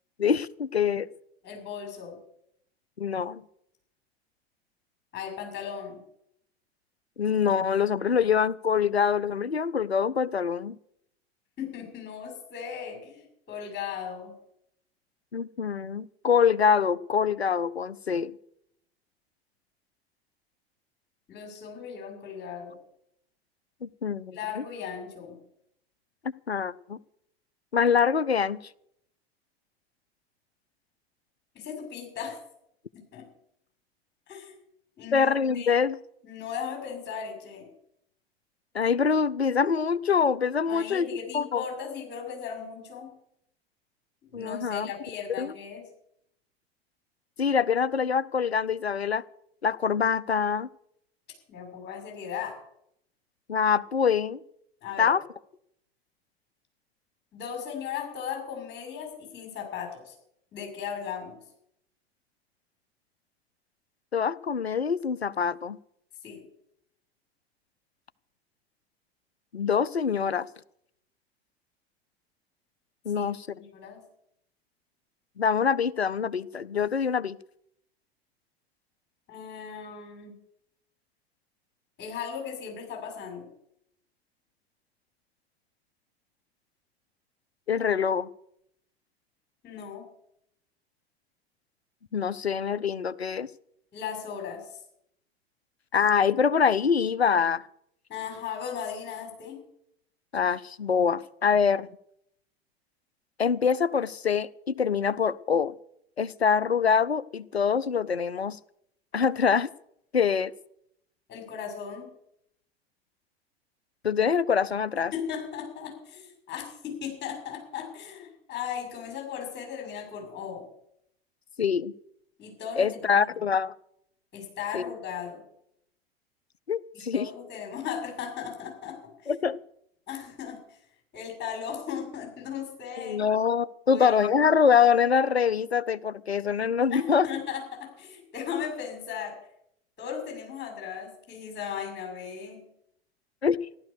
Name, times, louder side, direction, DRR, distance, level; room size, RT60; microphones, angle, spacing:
voice 1, 0.2-1.1 3.0-3.4 7.2-10.8 15.3-18.3 23.8-24.6 26.5-27.0 27.7-28.6 35.1-36.0 38.7-41.6 44.3-44.9 45.4-45.5 47.4-49.2 49.6-50.7 53.5-54.4 55.0-55.2 64.1-65.8 69.5-70.5 73.1-73.5 75.4-77.4 87.7-88.3 92.1-93.5 95.9-97.6 100.3-101.9 103.4-105.7 106.2-108.6 109.1-109.7 110.1-110.5 114.0-115.1 121.6-121.9 122.8-123.7 124.7-124.8 126.7-127.3 129.3-129.6 133.0-137.3 143.4-143.6, left 6 dB, 85° left, 19 dB, 0.6 m, -25 dB
voice 2, 1.4-2.2 5.1-6.0 11.6-14.3 21.3-22.7 24.3-25.4 31.5-32.4 32.9-33.2 34.3-34.6 35.0-35.8 36.2-37.7 40.7-43.1 44.3-45.8 51.5-52.6 54.8-55.1 57.3-60.1 60.5-61.4 66.2-66.4 73.1-73.3 73.5-74.0 79.3-80.3 82.0-83.5 89.6-90.0 93.9-94.8 98.1-99.6 111.3-112.1 115.1-120.6 122.4-123.3 124.3-125.4 127.1-129.0 129.2-129.3 130.1-130.8 131.1-133.2 133.9-134.2 136.6-139.3 140.0-142.6, left 7 dB, 35° left, 3 dB, 6.6 m, -37 dB
14.5 x 12.5 x 6.6 m, 0.74 s
figure-of-eight pair, 80°, 31 cm